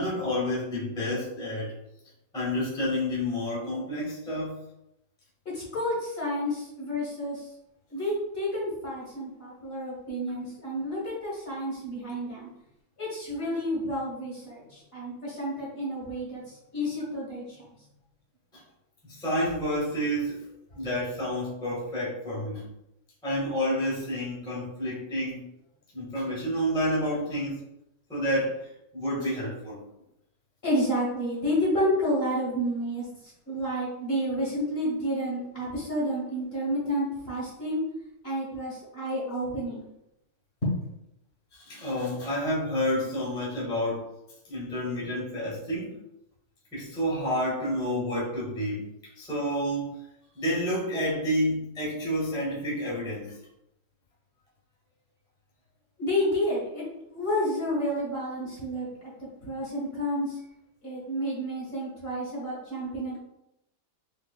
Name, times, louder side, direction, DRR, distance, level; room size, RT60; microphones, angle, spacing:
voice 1, 0.0-1.7 2.3-4.6 18.5-18.6 19.0-20.4 20.7-22.6 23.2-25.4 25.9-27.6 28.1-28.6 28.9-29.8 41.6-44.1 44.5-46.0 46.7-48.9 49.2-50.0 50.3-53.3, equal, 5° left, -7 dB, 0.9 m, -29 dB
voice 2, 5.5-7.5 7.9-12.5 13.0-17.6 30.6-33.0 33.5-37.8 38.2-39.8 40.6-40.8 56.0-60.4 60.8-63.2, equal, 40° left, -6 dB, 1.4 m, -30 dB
4.1 x 2.9 x 2.3 m, 0.84 s
omnidirectional pair, 1.7 m